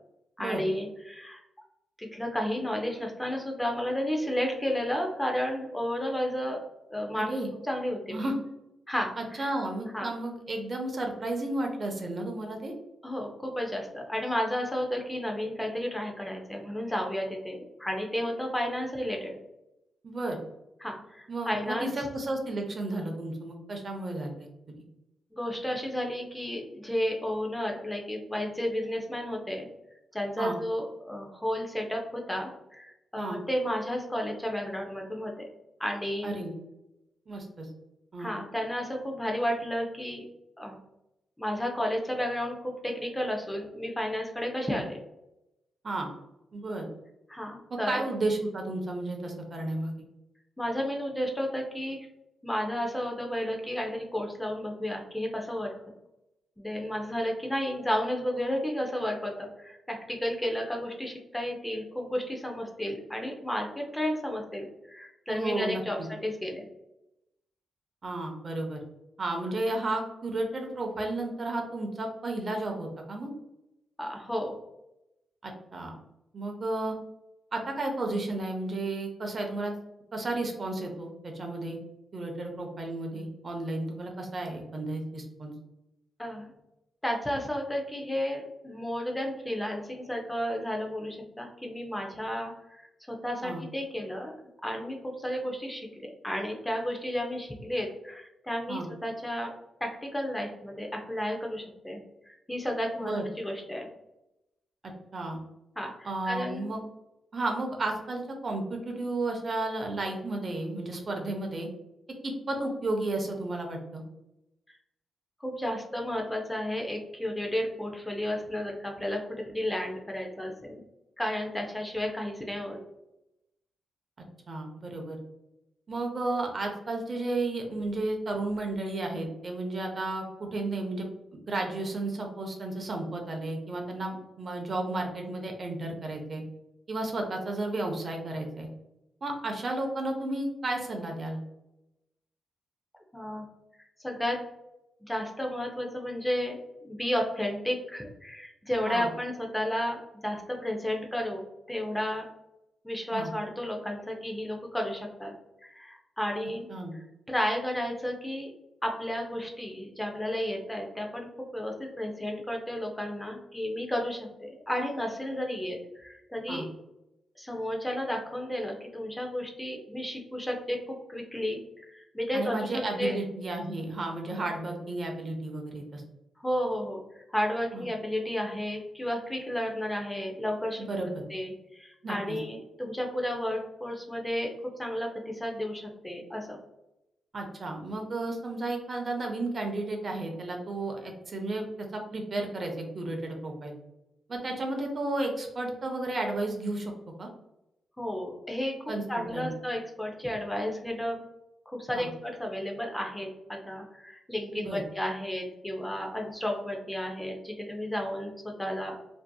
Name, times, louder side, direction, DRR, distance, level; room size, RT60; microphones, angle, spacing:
voice 1, 0.4-1.4 2.0-6.6 6.9-8.3 8.9-9.5 9.9-10.1 13.0-19.4 20.8-21.9 25.3-29.7 30.1-35.4 35.8-36.4 38.2-40.2 40.6-40.8 41.4-45.0 47.3-48.1 50.6-52.1 52.4-55.7 56.6-66.7 74.0-74.6 86.2-86.5 87.0-94.3 94.6-99.5 99.8-103.9 105.8-106.7 114.7-114.8 115.4-120.8 121.2-122.8 143.1-143.5 144.0-144.4 145.1-152.2 152.8-155.3 155.6-158.5 158.8-166.6 167.4-173.2 176.4-180.9 181.3-186.6 198.0-198.7 199.1-201.2 201.7-208.3 208.6-209.0, equal, 10° left, 1 dB, 0.5 m, -32 dB
voice 2, 7.1-7.5 8.1-8.3 9.2-12.7 20.0-20.4 21.3-24.8 30.4-30.6 33.2-33.4 36.2-36.5 37.3-37.7 38.1-38.3 45.8-46.1 46.5-46.9 47.9-50.0 65.3-66.1 68.0-68.8 69.2-73.3 75.4-75.9 76.3-77.0 77.5-79.7 80.1-81.8 82.1-85.5 93.4-93.6 98.7-98.9 103.0-103.2 104.8-105.4 106.0-106.8 107.3-111.7 112.2-114.0 124.5-125.2 125.9-136.4 136.9-138.7 139.2-141.4 148.8-149.1 153.1-153.3 156.7-156.9 166.5-166.6 172.3-176.0 177.7-177.8 180.9-181.2 182.0-182.4 187.3-193.7 194.3-196.9 197.2-197.3 198.9-199.5 201.9-202.1 204.5-204.8, right 2 dB, 40° right, 2 dB, 0.5 m, -33 dB
2.6 x 2.4 x 2.2 m, 0.89 s
cardioid pair, 100°, 0 cm